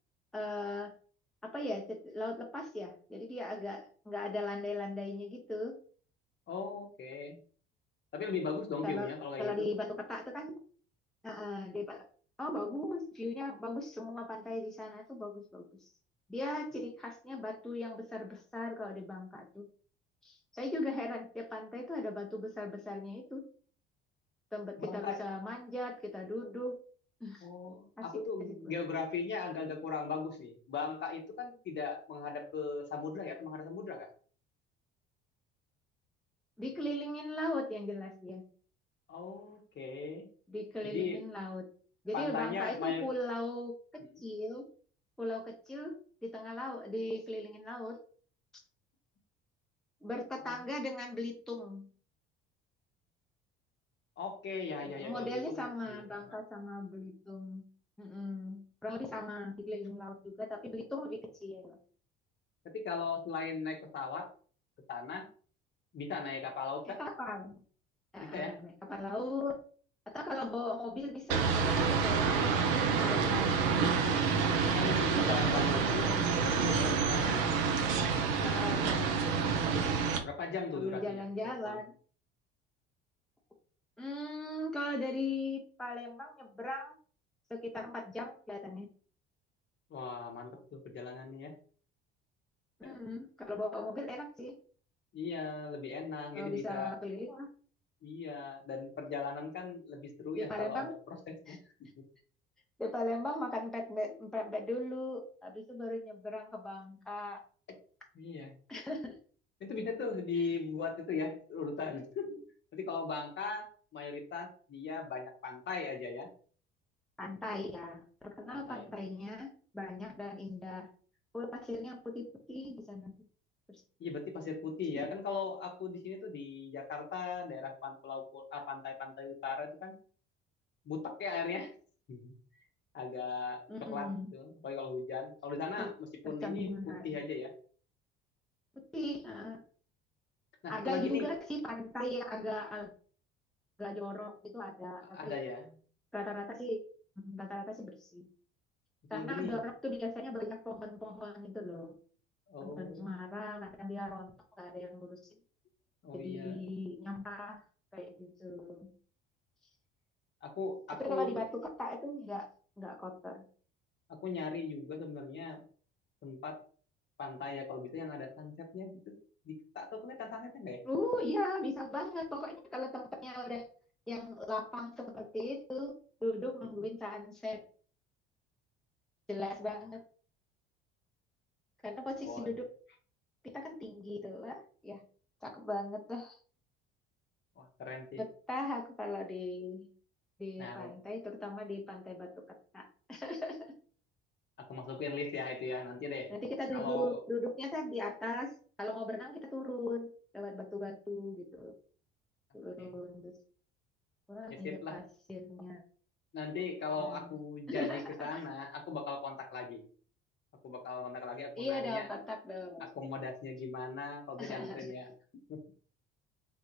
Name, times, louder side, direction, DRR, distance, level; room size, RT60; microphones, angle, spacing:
voice 1, 0.3-0.9 1.4-5.8 8.8-9.1 9.4-10.6 11.2-12.0 12.4-15.9 16.3-19.7 20.2-23.4 24.5-26.8 27.2-27.5 28.0-28.1 28.4-28.9 36.6-38.4 40.5-41.6 42.0-43.7 44.2-44.6 45.2-46.0 46.2-48.0 50.0-51.9 54.8-57.7 58.0-61.8 66.9-67.5 68.1-69.6 70.1-72.6 73.0-73.8 75.2-75.7 76.2-76.3 76.7-76.8 78.4-79.2 80.7-81.9 84.0-86.9 87.5-88.9 92.8-94.6 96.3-97.5 100.4-100.9 101.5-101.6 102.8-107.4 108.7-109.2 117.2-119.5 119.7-120.9 121.3-123.1 123.7-123.8 125.0-125.1 133.7-134.3 135.8-135.9 136.2-137.2 138.8-139.6 140.7-142.9 143.8-145.4 146.1-146.8 147.2-148.3 149.1-151.9 152.6-154.3 154.6-155.2 156.1-157.6 157.9-158.9 161.0-162.5 162.8-163.4 170.8-173.7 174.1-175.9 176.2-177.6 179.3-180.0 181.8-182.7 183.4-185.0 185.4-186.4 188.2-189.9 190.4-192.3 192.7-193.7 196.3-198.5 198.8-200.1 200.3-201.7 202.5-203.3 204.3-205.0 205.3-205.8 207.0-207.3 207.7-208.4 211.6-212.9 214.4-214.9, left 2 dB, ahead, 1 dB, 0.7 m, -39 dB
voice 2, 6.5-7.4 8.1-9.7 24.8-25.2 27.4-34.1 39.1-40.3 40.8-41.2 42.1-43.0 50.4-50.5 54.2-56.2 62.7-64.3 64.9-65.3 65.9-67.0 68.3-68.6 74.7-77.5 80.2-81.8 89.9-91.6 92.8-93.0 95.1-96.9 98.0-101.6 108.1-108.6 109.6-112.4 112.7-116.3 118.5-118.8 124.0-130.0 130.8-131.7 132.1-132.3 132.9-137.5 140.6-141.3 145.0-145.7 149.1-149.6 152.5-153.1 156.0-156.6 160.4-161.3 164.1-165.6 166.2-166.6 167.2-169.1 169.4-170.8 182.2-182.5 187.6-188.2 190.6-190.9 194.6-196.3 196.7-197.2 202.8-202.9 204.5-205.0 206.3-209.8 210.6-212.1 213.0-215.1 215.5-215.6, left 5 dB, 35° left, 4 dB, 0.9 m, -39 dB
sound 1, 71.3-80.2, right 5 dB, 65° right, 0.6 m, -28 dB
3.4 x 2.4 x 3.0 m, 0.44 s
figure-of-eight pair, 60°, 30 cm